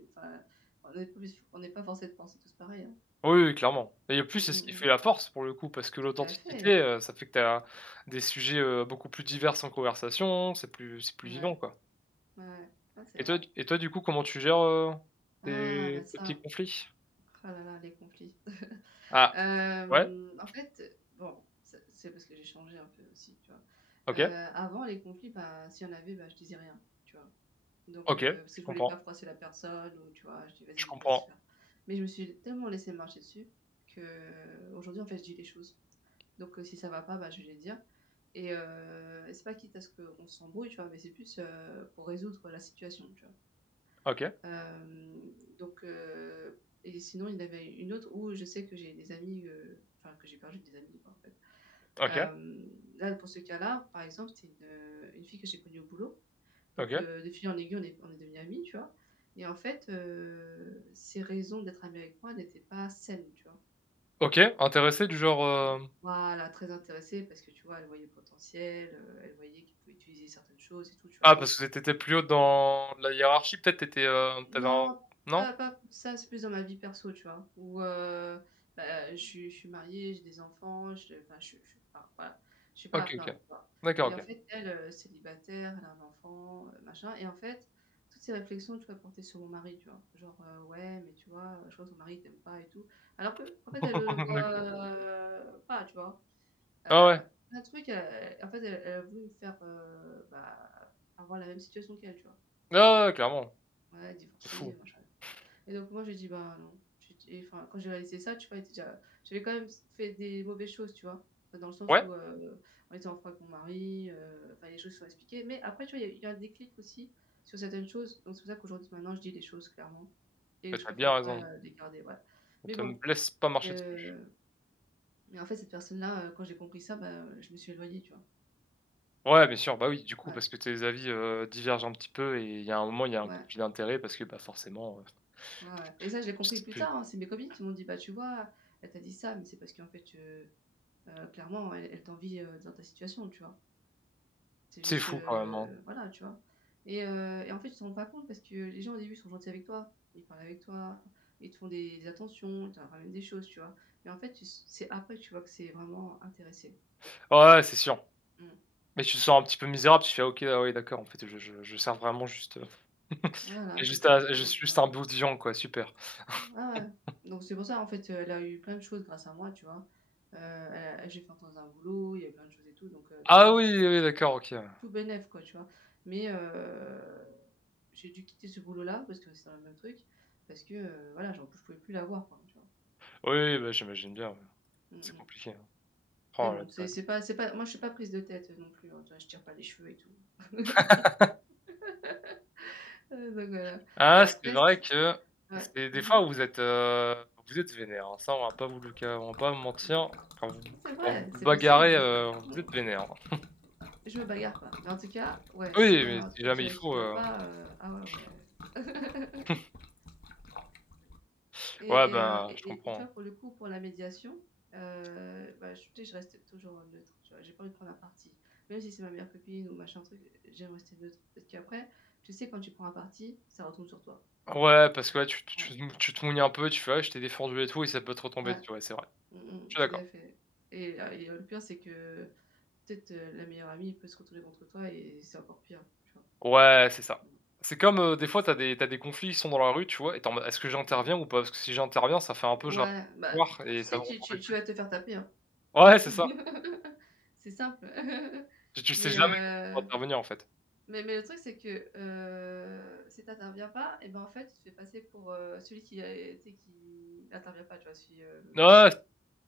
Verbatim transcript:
Enfin, on n'est plus on n'est pas forcés de penser tous pareil, hein. Oui, oui, clairement et en plus, c'est ce Mmh qui fait mh. la force pour le coup, parce que Tout à l'authenticité, fait. heu, ça fait que tu as des sujets, heu, beaucoup plus divers en conversation, c'est plus c'est plus vivant, Ouais. quoi. Ouais, ouais. Ah, c'est Et toi vrai. d et toi, du coup, comment tu gères, heu, Ah, bah, tes tes petits ça conflits? ah là là, les conflits. Ah, ouais. Hem, en fait, bon, c'est c'est parce que j'ai changé un peu aussi, tu vois? Heu, OK. avant les conflits, bah, s'il y en avait, bah, je disais rien, tu vois? Donc OK, heu, parce que je je voulais pas comprends. froisser la personne ou tu vois? Je dis: Je «Vas-y, laisse comprends. faire». Mais je me suis tellement laissé marcher dessus qu'aujourd'hui, en fait, je dis les choses. Donc heu, si ça va pas, bah, je vais les dire et heu, et c'est pas quitte à ce qu'on s'embrouille, tu vois? Mais c'est plus, heu, pour résoudre la situation, tu vois? OK. Hem, donc heu et sinon, il y en avait une autre où je sais que j'ai des amis, heu, enfin que j'ai perdu des amis, quoi, en fait. OK. Hem, là, pour ce cas-là, par exemple, c'était une, heu, une fille que j'ai connue au boulot. Donc OK. heu, de fil en aiguille, on est on est devenues amies, tu vois? Et en fait, heu, ses raisons d'être amie avec moi n'étaient pas saines, tu vois? OK, intéressé du genre, hem Voilà, très intéressée parce que, tu vois, elle voyait le potentiel, heu, elle voyait qu'il pouvait utiliser certaines choses et tout, tu vois? Ah, parce que tu étais plus haut dans la hiérarchie peut-être? Tu étais, heu, tu avais un Non, non? pas pas ça, c'est plus dans ma vie perso, tu vois? Où, heu, bah, je suis je suis mariée, j'ai des enfants, je enfin, je je enfin, voilà, je suis pas à OK, OK. plaindre, tu vois? D'accord, Et en OK. fait, elle, heu, célibataire, elle a un enfant, heu, machin et en fait, toutes ces réflexions, tu vois, portaient sur mon mari, tu vois? Genre, heu: «Ouais, mais tu vois, je vois que ton mari il t'aime pas et tout». Alors qu'en fait, elle le voit, D'accord. heu, pas, tu vois? Ah Heu, ouais. plein de trucs, heu, en fait, elle elle a voulu me faire, heu, bah, avoir la même situation qu'elle, tu vois? Ouais, ouais, ouais, clairement. Ouais, C'est divorcer, fou. machin et donc moi, j'ai dit: «Bah, non». J'ai dit enfin, quand j'ai réalisé ça, tu vois, il était déjà j'avais quand même s fait des mauvaises choses, tu vois? Dans le sens Ouais. où, heu, on était en froid avec mon mari, heu, enfin, les choses sont expliquées. Mais après, tu vois, il y a eu il y a un déclic aussi sur certaines choses. Donc c'est pour ça qu'aujourd'hui, maintenant, je dis les choses clairement et Bah, je tu as bien préfère pas, raison. heu, les garder, ouais. Mais Ça bon, me blesse pas marcher dessus. heu, mais en fait, cette personne-là, heu, quand j'ai compris ça, bah, je me suis éloignée, tu vois? Ouais, bien sûr, bah, oui, du coup, Ouais, parce que tes avis, heu, divergent un petit peu et il y a un moment, il y a un ouais. conflit d'intérêts parce que, bah, forcément, heu, Ouais, ouais et ça, je l'ai compris c'est plus plus tard, hein. C'est mes copines qui m'ont dit: «Bah, tu vois, elle t'a dit ça, mais c'est parce qu'en fait, heu heu, clairement, elle elle t'envie, heu, dans ta situation», tu vois? C'est c'est juste fou quand même, hein. que voilà, tu vois? Et heu et en fait, tu te rends pas compte parce que les gens, au début, sont gentils avec toi. Ils parlent avec toi, ils te font des des attentions, ils te ramènent des choses, tu vois? Mais en fait, tu s c'est après, tu vois, que c'est vraiment intéressé. Ouais, c'est sûr. Mmh. Mais tu te sens un petit peu misérable, tu fais: «OK, ah oui, d'accord, en fait, je je je sers vraiment juste, heu, Voilà, c'est juste ça à je donc suis juste heu un bout de viande, quoi, super». ouais, ouais. Donc c'est pour ça, en fait, heu, elle a eu plein de choses grâce à moi, tu vois? Heu, elle a j'ai fait entendre un boulot, il y a eu plein de choses et tout donc heu, tu Ah vois? oui, oui, d'accord, OK. Tout bénef quoi, tu vois? Mais heu, j'ai dû quitter ce boulot-là parce que c'est dans le même truc, parce que, heu, voilà, j'en je pouvais plus la voir quoi, tu vois? Oui, oui, bah, j'imagine bien, ouais. Mmh C'est mh. compliqué, hein. Mais Oh la bon, c'est purée. c'est pas c'est pas moi je suis pas prise de tête, non plus, hein, tu vois? Je tire pas les cheveux et tout. Heu, donc voilà et Ah, c'est après vrai c que ouais. c'est des Mmh mh. fois vous êtes, heu, vous êtes vénère, hein, ça on va pas vous le ca on va pas vous mentir. Quand vous C'est quand vous vrai, vous c'est pour ça. bagarrez, heu, vous êtes vénère, hein. Je me bagarre pas, mais en tout cas, ouais, s'il Oui, y mais a un si truc jamais il qui qui faut, va heu pas, heu, ah ouais, ouais. ouais, Et et heu ben, je et et tu comprends, vois, hein. pour le coup, pour la médiation, heu, bah, je tu sais, je reste toujours neutre, tu vois? J'ai pas envie de prendre un parti. Même si c'est ma meilleure copine ou machin truc, j'aime rester neutre. Parce qu'après, tu sais, quand tu prends un parti, ça retombe sur toi. Ouais, parce que ouais, tu tu Ouais, tu te mou tu te mouilles un peu, tu fais: «Ouais, je t'ai défendu et tout» et ça peut te retomber ouais, dessus, ouais, c'est vrai. mmh mh, Je suis tout à d'accord. fait. Et heu et heu, le pire, c'est que peut-être, heu, la meilleure amie peut se retourner contre toi et c'est encore pire, tu vois? Ouais, c'est ça. Mmh. C'est comme, heu, des fois tu as des tu as des conflits qui sont dans la rue, tu vois? Et tu es en mode: «Est-ce que Mmh. j'interviens ou pas?» parce que si j'interviens, ça fait un peu genre Ouais, bah, et tu ça sais, va tu retomber tu tu dessus. vas te faire taper, hein. Ouais, c'est ça. C'est simple. Tu tu sais Mais jamais quand faut heu intervenir, en fait. Mais mais le truc, c'est que, heu, si tu interviens pas et ben, en fait, tu te fais passer pour, heu, celui qui est tu sais, qui intervient pas, tu vois? Celui, heu, Ouais,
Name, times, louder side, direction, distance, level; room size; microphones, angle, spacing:
voice 1, 0.0-2.3 2.6-3.0 4.3-4.9 6.2-6.8 11.2-11.5 12.4-12.7 13.0-13.4 15.4-16.4 17.3-20.9 21.2-21.3 21.9-26.8 27.1-27.3 27.9-31.2 31.9-33.5 34.0-35.7 36.4-37.8 38.3-43.3 44.4-46.5 46.8-51.2 51.4-56.1 56.8-58.9 59.4-63.6 66.0-71.4 72.4-72.5 74.4-74.9 75.4-83.6 84.0-87.6 88.1-96.1 96.8-97.2 97.5-100.9 101.2-102.3 103.9-111.2 111.5-116.5 116.8-117.1 117.4-120.1 120.6-122.9 123.6-124.3 125.3-128.2 130.2-130.4 133.2-133.4 135.6-140.5 141.1-143.5 144.7-146.4 146.8-149.9 150.1-156.7 158.4-158.6 163.4-164.9 166.3-166.9 167.2-169.8 170.3-173.8 174.8-177.5 177.9-182.7 184.9-185.2 186.4-190.9 191.8-194.6 195.5-195.7 195.9-196.2 199.8-200.0 200.8-202.0 202.4-202.9 203.8-206.3 206.5-208.5 208.7-209.4 211.8-214.4 214.7-217.0 217.3-221.1 221.5-224.2 225.6-225.7 228.4-228.6 229.3-230.3 230.7-232.3 232.9-235.8 236.1-236.2 242.5-243.4 243.8-245.3 246.1-248.6 249.0-249.9 250.9-254.4 254.8-258.6, right 2 dB, 50° right, 1.2 m, -42 dB
voice 2, 3.2-6.4 6.6-7.0 7.3-11.6 13.2-13.4 13.7-15.0 15.5-16.0 16.3-16.9 19.1-19.3 19.9-20.1 24.2-24.3 28.1-28.4 28.8-28.9 30.8-31.2 44.1-44.3 52.0-52.3 56.8-57.0 64.2-65.9 71.2-74.9 75.3-75.4 83.1-83.2 83.8-84.1 94.3-94.4 96.9-97.2 102.7-103.5 104.4-104.7 105.2-105.4 111.9-112.0 121.0-121.4 122.8-123.7 129.3-133.3 133.6-134.2 134.6-135.0 135.4-135.6 144.8-145.7 157.0-158.0 159.0-162.7 163.3-166.5 173.3-174.7 183.2-184.3 185.0-185.5 186.4-186.6 190.7-190.8 194.0-195.2 195.8-200.1 200.4-200.6 201.5-203.4 205.7-207.2 208.1-208.2 211.5-212.5 212.9-213.0 224.5-228.8 229.7-229.9 236.4-237.2 237.6-242.8 243.3-244.0 245.7-246.3 248.8-249.4 249.9-250.2 258.5-258.9, left 1 dB, 5° left, 0.4 m, -26 dB
Liquid, 198.0-211.2, left 3 dB, 50° left, 1.1 m, -49 dB
7.1 x 3.6 x 5.6 m
head